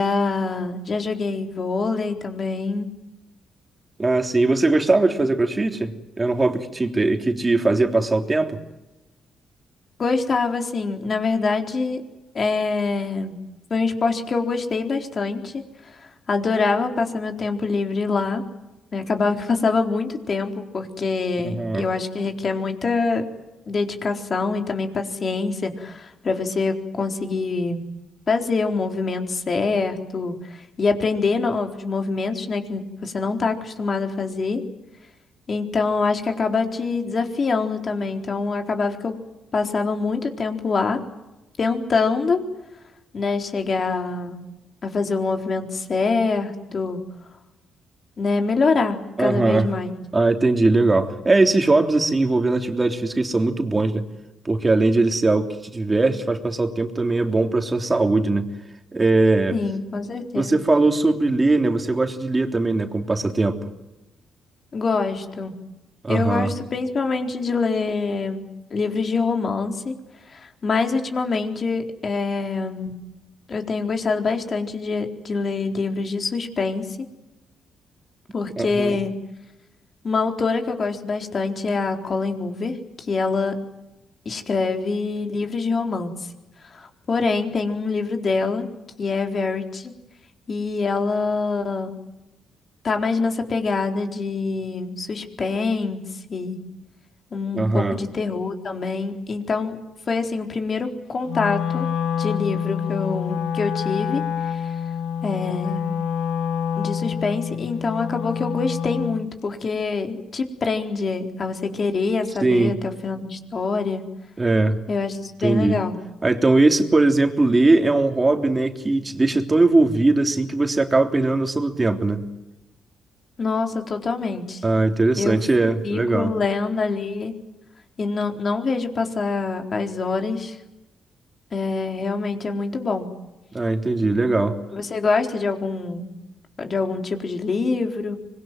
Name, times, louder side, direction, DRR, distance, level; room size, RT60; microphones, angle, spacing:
voice 1, 0.0-2.9 10.0-12.0 12.3-13.4 13.7-18.4 18.9-23.3 23.7-27.9 28.3-34.6 35.5-39.2 39.5-41.0 41.6-42.4 43.1-44.4 44.8-47.0 48.2-49.9 59.5-60.6 64.7-65.5 66.1-68.4 68.7-69.9 70.3-73.0 73.5-77.1 78.3-79.1 80.0-82.8 83.1-83.6 84.3-86.1 86.6-88.7 89.0-89.9 90.5-92.0 92.8-96.6 97.3-99.8 100.1-101.9 102.2-104.8 105.2-105.9 106.8-114.0 114.9-116.0 123.4-124.6 125.2-125.4 125.8-127.4 128.0-130.6 131.5-133.1 134.7-136.1 136.6-138.2, left 4 dB, 40° left, 4 dB, 4.1 m, -25 dB
voice 2, 4.0-8.6 21.4-21.8 49.2-49.7 50.1-54.0 54.4-58.5 58.9-59.5 60.3-63.7 66.0-66.5 78.6-79.0 97.5-98.0 112.4-112.7 114.4-114.8 115.4-115.8 116.2-122.2 124.6-126.3 133.5-134.6, right 2 dB, 20° right, 5 dB, 3.3 m, -20 dB
Wind instrument woodwind instrument, 101.3-109.3, left 8 dB, 75° left, 1.9 m, -27 dB
25.5 x 22.5 x 9.3 m, 0.99 s
cardioid pair, 90°, 0 cm